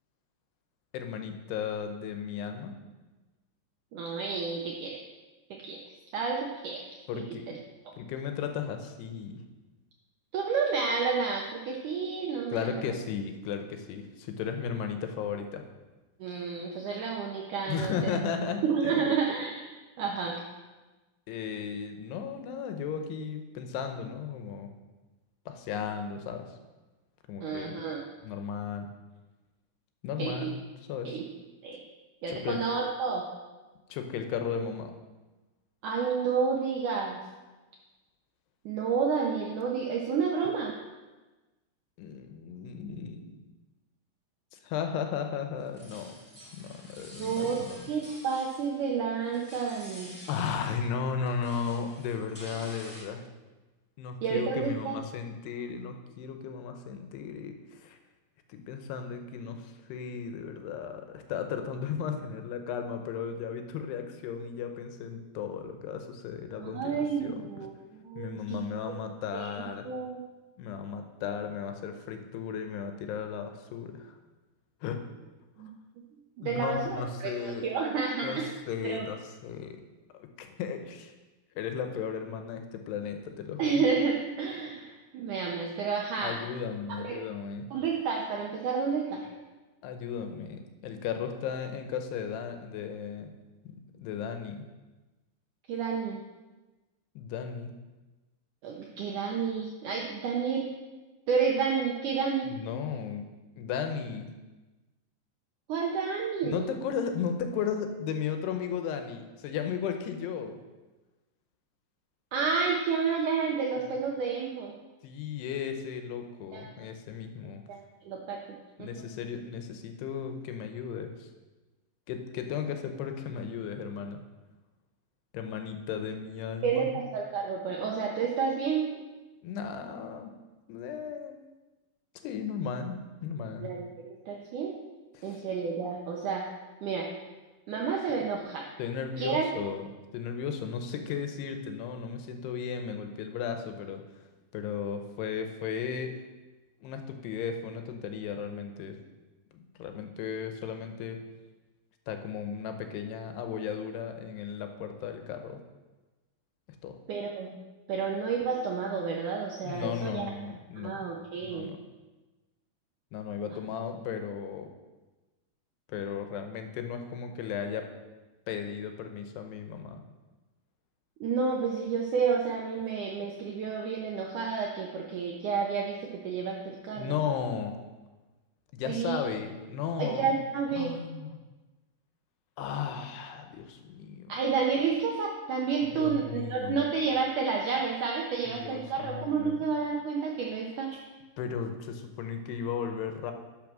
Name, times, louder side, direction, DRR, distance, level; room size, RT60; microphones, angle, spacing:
voice 1, 0.9-2.7 7.1-7.5 8.0-9.4 12.5-15.6 17.6-19.1 21.3-24.7 25.5-26.6 27.3-27.7 28.2-28.9 30.0-30.6 30.9-31.2 32.3-32.6 33.9-34.9 42.0-43.4 44.5-46.2 46.5-47.9 50.3-53.3 54.0-58.0 58.5-67.7 68.2-69.9 70.6-74.2 74.8-75.0 76.4-77.7 78.2-78.4 78.7-79.8 80.1-81.1 81.6-83.8 86.2-87.7 89.8-93.3 93.7-94.7 97.2-97.7 102.5-103.3 103.6-104.3 106.4-110.6 115.0-117.6 118.8-121.3 122.1-124.2 125.3-127.0 129.4-130.3 130.7-131.4 132.2-133.7 135.1-135.4 138.8-139.9 140.1-144.3 144.5-146.1 146.8-149.0 149.5-151.2 152.1-155.6 156.8-157.0 159.6-161.1 161.4-161.8 163.1-164.7 165.9-167.9 168.5-170.0 177.0-177.8 178.7-180.3 180.8-181.4 182.6-184.3 185.9-186.8 188.6-189.7 191.4-193.3, left 7 dB, 85° left, 6 dB, 2.9 m, -35 dB
voice 2, 3.9-5.0 5.5-5.8 6.1-6.8 7.1-7.6 10.3-12.8 16.2-18.2 18.6-20.4 27.4-28.0 30.2-30.5 31.1-31.3 31.6-31.8 32.2-33.2 35.8-37.2 38.7-40.7 47.2-47.6 47.9-50.2 54.2-55.0 66.6-68.6 69.3-69.5 69.9-70.2 75.6-75.7 76.4-78.5 78.8-79.1 83.6-86.4 87.0-87.2 87.7-89.3 95.7-96.2 98.6-100.7 101.3-102.5 105.7-106.7 112.3-114.7 116.5-116.9 117.4-119.1 126.6-128.9 133.6-134.7 135.2-136.5 136.8-137.1 137.7-138.6 139.2-139.7 157.1-157.6 157.9-160.2 160.8-161.7 171.2-177.2 178.9-179.3 180.0-180.9 184.3-191.0, right 5 dB, 80° right, 0 dB, 1.8 m, -30 dB
sound 1, 45.6-48.9 49.2-50.9 51.2-53.0, equal, 10° left, 0.5 m, -49 dB
10.5 x 5.6 x 6.2 m, 1.2 s
omnidirectional pair, 4.8 m